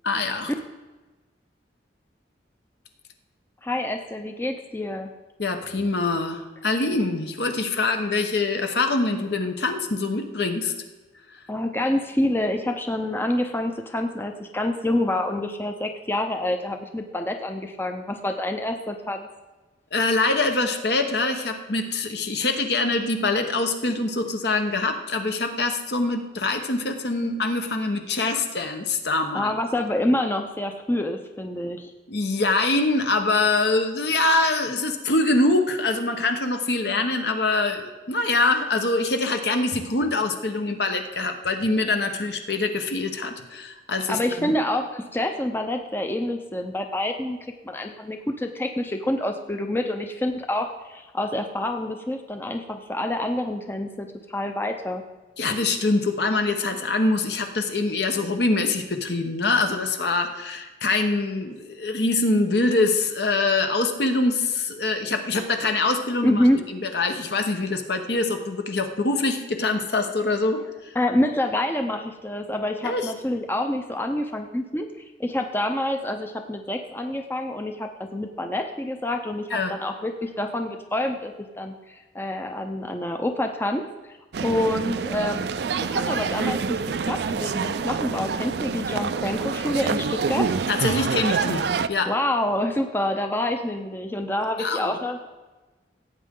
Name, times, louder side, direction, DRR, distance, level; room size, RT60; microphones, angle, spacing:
voice 1, 0.0-0.5 5.4-10.7 19.9-29.5 32.1-44.5 55.4-70.6 72.8-73.1 79.5-79.7 90.7-92.1 94.6-95.0, left 3 dB, 65° left, 5 dB, 1.1 m, -24 dB
voice 2, 3.6-5.1 11.5-19.3 29.3-31.9 44.1-47.4 47.6-55.0 66.2-66.6 71.0-74.9 75.2-83.9 84.4-85.5 85.8-90.5 92.1-95.3, left 1 dB, 10° left, 5 dB, 0.5 m, -27 dB
sound 1, 84.3-91.9, right 5 dB, 65° right, 0.4 m, -27 dB
16.5 x 8.5 x 3.8 m, 1.2 s
head